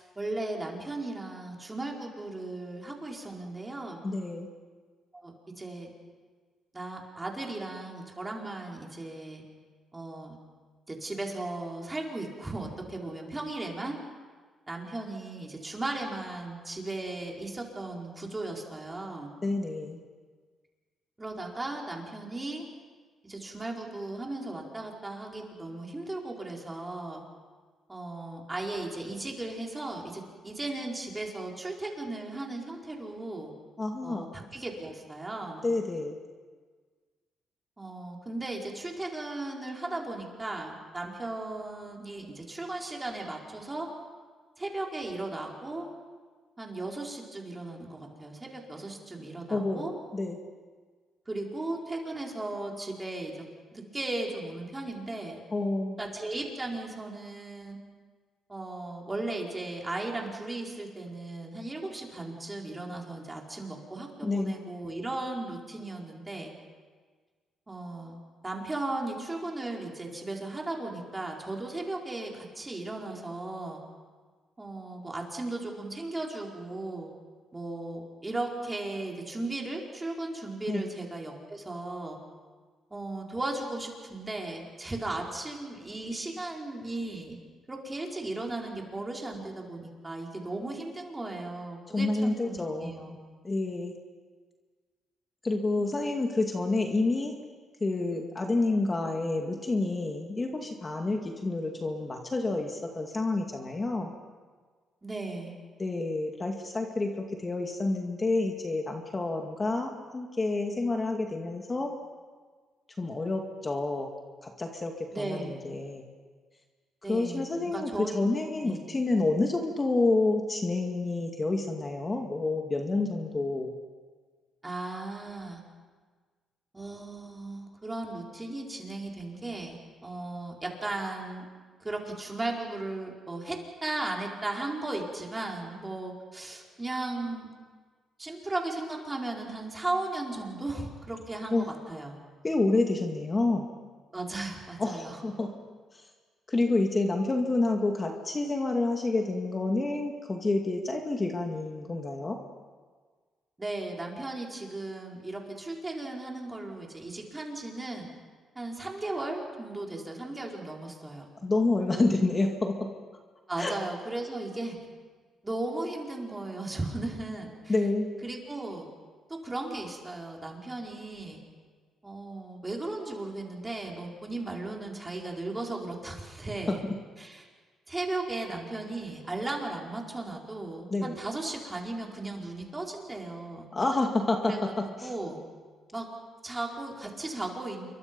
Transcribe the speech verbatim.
원래 남편이랑 주말 부부를 하고 있었는데요. 네. 어 이제 나 아들이랑 저랑만 이제 어 이제 집에서 살고 있고 어떻게 보면 평일에만 남편이 이제 주말에만 집에 있었던 구조였어요. 네네. 그러다가 남편이 이제 주말 부부 하면서 왔다 갔다 하기도 너무 힘들고 그래서 어 아예 이제 이직을 해서 이제 이제는 집에서 출퇴근을 하는 형태로 어 아하. 바뀌게 되었어요. 네네. 어 근데 이제 출퇴근을 하다 보니까 남편이 이제 출근 시간에 맞춰서 새벽에 일어나고 한 여섯 시쯤 일어나는 것 같아요. 새벽 여섯 시쯤 어머. 일어나고 네. 그리고 퇴근해서 집에 이제 늦게 좀 오는 편인데 어. 그러니까 제 입장에서는 어 원래 이제 아이랑 둘이 있을 때는 한 일곱 시 반쯤 일어나서 이제 아침 먹고 학교 네. 보내고 이런 루틴이었는데 어 남편이 출근을 이제 집에서 하다 보니까 저도 새벽에 같이 일어나서 어 뭐 아침도 쪼끔 챙겨 주고 뭐 이렇게 이제 준비를 출근 준비를 네. 제가 옆에서 어 도와주고 싶은데 제가 아침 이 시간이 그렇게 일찍 일어나는 게 버릇이 안 되다 보니까 이게 너무 힘든 거예요. 그게 정말 참 힘들죠. 고민이에요. 네. 그리고 선생님은 그전에 이미 그 아드님과의 루틴이 일곱 시 반 을 기준으로 좀 맞춰져 있었던 상황이잖아요. 네. 네. 라이프 사이클이 그렇게 되어 있었는데 이제 남편과 함께 생활을 하게 되면서 좀 어렵죠, 갑작스럽게 변하는 네. 게. 그러시면 네. 뭔가 선생님은 저희 그전에 네. 루틴은 어느 정도 진행이 되어 있었나요? 뭐 몇 년 정도 아. 어 그런 루틴이 진행이 된 게 어 약간 그렇게 주말 부부를 뭐 했다 안 했다 한 거 있지만 뭐 그냥 심플하게 생각하면은 한 사오 년 정도 그렇게 한 것 어 같아요. 꽤 오래되셨네요. 맞아요, 어 맞아요. 그리고 이제 남편분하고 같이 생활을 하시게 된 거는 거기에 비해 짧은 기간인 건가요? 네. 남편이 지금 이렇게 출퇴근하는 걸로 이제 이직한 지는 한 삼 개월 정도 됐어요. 삼 개월 좀 넘었어요. 너무 얼마 안 됐네요. 맞아요. 그래서 이게 너무 힘든 거예요 저는. 네. 그리고 또 그런 게 있어요. 남편이 어 왜 그런지 모르겠는데 뭐 본인 말로는 자기가 늙어서 그렇다는데 새벽에 남편이 알람을 안 맞춰 놔도 한 네. 다섯 시 반 이면 그냥 눈이 떠진대요. 아. 그래 가지고 막 자고 같이 자고 있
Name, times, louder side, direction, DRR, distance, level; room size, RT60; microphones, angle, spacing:
voice 1, 0.0-4.0 5.1-5.9 6.7-9.4 9.9-10.4 10.9-14.0 14.7-19.3 21.2-22.7 23.2-27.2 27.9-33.5 34.0-35.6 37.8-43.9 44.6-45.9 46.6-49.9 51.3-53.4 53.7-55.4 56.0-57.8 58.5-66.5 67.7-68.2 68.4-73.8 74.6-77.1 77.5-82.2 82.9-87.4 87.7-93.2 105.0-105.5 115.1-115.6 117.0-117.4 117.7-118.2 118.6-118.8 124.6-125.6 126.7-131.5 131.8-137.5 138.2-142.2 144.1-145.2 153.6-158.1 158.5-161.3 163.5-164.8 165.4-167.7 168.2-168.9 169.3-171.4 172.0-176.8 177.2-177.5 177.9-183.7 184.4-184.7 185.0-185.4 185.9-186.1 186.4-187.9, right 2 dB, 20° right, 0 dB, 4.6 m, -36 dB
voice 2, 4.0-4.5 19.4-20.0 33.8-34.3 35.6-36.2 49.5-49.9 50.1-50.4 55.5-56.0 64.2-64.5 80.7-80.9 91.9-92.9 93.4-93.9 95.4-97.3 97.8-104.1 105.8-111.9 113.0-114.1 114.4-116.1 117.1-123.7 141.5-141.7 142.4-143.6 144.8-145.5 145.9-146.0 146.5-152.4 161.4-162.7 163.6-163.7 167.7-168.1 176.7-176.8 180.9-181.2 183.7-185.1, left 2 dB, 25° left, 2 dB, 2.2 m, -28 dB
27.5 x 23.5 x 5.4 m, 1.5 s
cardioid pair, 90°, 0 cm